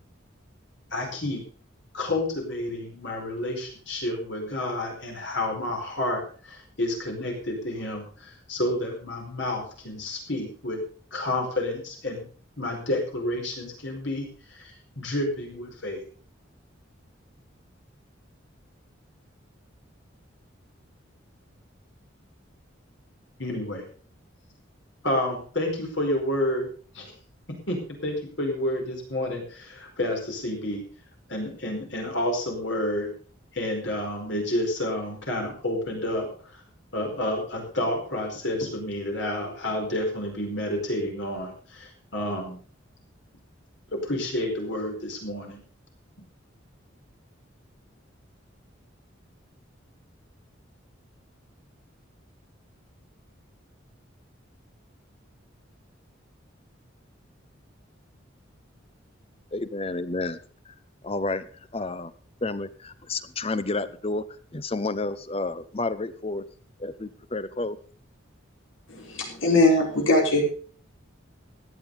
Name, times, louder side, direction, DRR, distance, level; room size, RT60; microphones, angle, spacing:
voice 1, 0.9-1.4 1.9-10.8 11.1-12.3 12.6-16.0 23.4-23.9 25.0-26.7 26.9-27.1 27.7-30.8 31.3-33.1 33.5-36.6 36.9-42.6 43.9-45.6, left 1 dB, 65° left, 1 dB, 4.8 m, -30 dB
voice 2, 59.5-60.4 61.0-61.4 61.7-62.1 62.4-64.2 64.5-66.4 66.8-67.8, left 2 dB, 30° left, 14 dB, 0.8 m, -30 dB
voice 3, 68.9-70.5, left 2 dB, 85° left, 1 dB, 4.7 m, -21 dB
15.0 x 9.3 x 5.5 m, 0.42 s
head